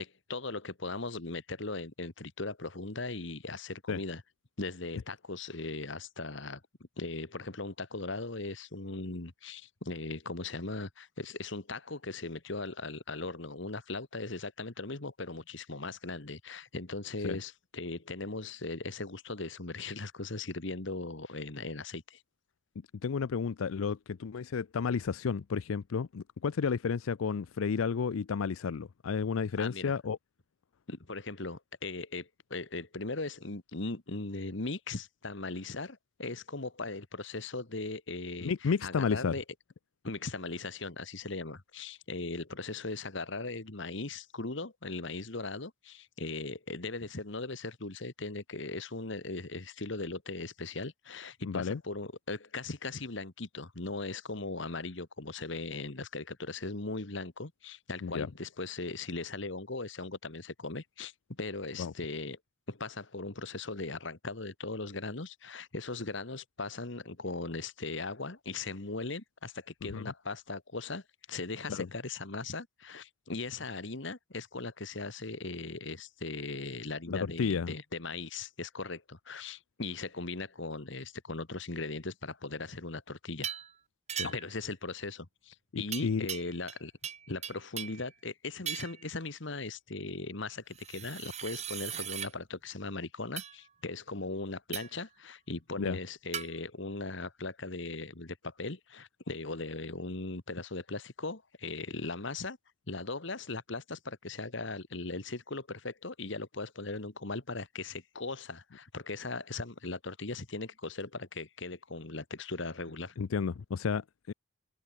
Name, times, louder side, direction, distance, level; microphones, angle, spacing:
voice 1, 0.0-4.2 4.6-6.6 7.0-22.2 29.6-29.9 30.9-39.4 40.0-62.4 62.7-71.0 71.3-83.5 84.2-86.9 87.3-102.6 102.9-113.1, left 3 dB, 65° left, 1.6 m, -39 dB
voice 2, 23.0-30.2 38.4-39.3 51.4-51.8 58.0-58.3 61.8-61.9 69.9-70.1 71.7-71.9 77.1-77.7 84.1-84.3 85.7-86.3 95.8-96.0 113.2-114.3, left 5 dB, 85° left, 0.5 m, -32 dB
sound 1, 83.4-83.7 84.1-84.6 85.9-86.8 87.0-88.1 88.7-89.0 90.8-92.3 93.4-93.6 94.7-95.0 96.3-96.5, right 9 dB, 30° right, 1.3 m, -39 dB
head